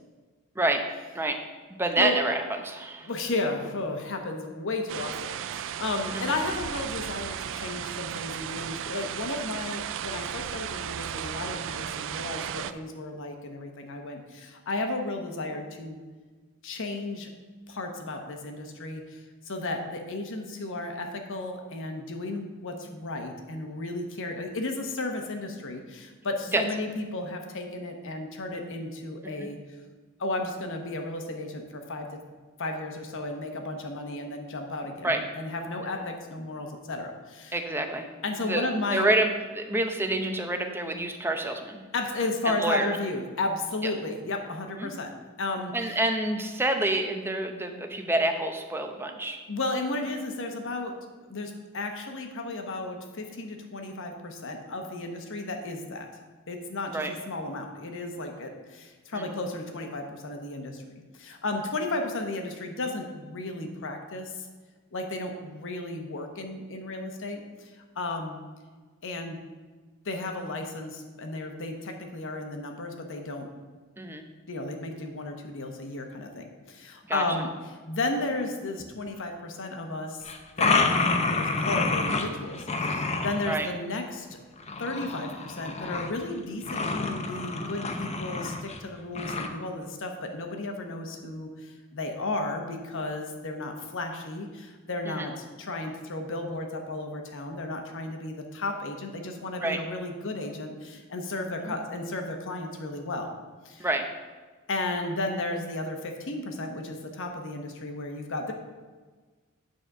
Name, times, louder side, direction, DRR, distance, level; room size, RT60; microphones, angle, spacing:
voice 1, 1.8-3.1 5.5-5.6 6.1-6.3 26.5-26.6 29.2-29.5 35.0-35.2 37.5-38.1 38.4-41.9 42.4-42.9 43.8-43.9 44.8-44.9 45.7-49.4 56.9-57.1 59.1-59.3 74.0-74.3 77.1-77.2 83.5-83.7 95.0-95.3 99.6-99.8 101.6-101.7 103.8-104.1, right 2 dB, 10° right, 5 dB, 0.7 m, -28 dB
voice 2, 3.0-16.0 16.6-17.3 17.7-29.6 30.2-32.2 32.6-37.6 38.2-39.1 41.9-45.1 45.4-45.8 49.5-51.0 51.3-56.1 56.5-60.8 61.1-64.3 64.9-67.4 68.0-68.4 69.0-69.4 70.0-73.5 74.5-77.5 77.9-80.3 80.6-80.8 81.2-84.4 84.8-103.3 103.6-103.9 104.7-108.5, left 2 dB, 60° left, 4 dB, 1.1 m, -34 dB
sound 1, 4.9-12.7, right 9 dB, 60° right, 0.4 m, -35 dB
sound 2, 80.3-82.3 82.5-83.6 84.6-86.2 86.6-88.8 89.2-89.5, left 3 dB, 30° left, 0.7 m, -28 dB
9.1 x 4.2 x 6.0 m, 1.4 s
head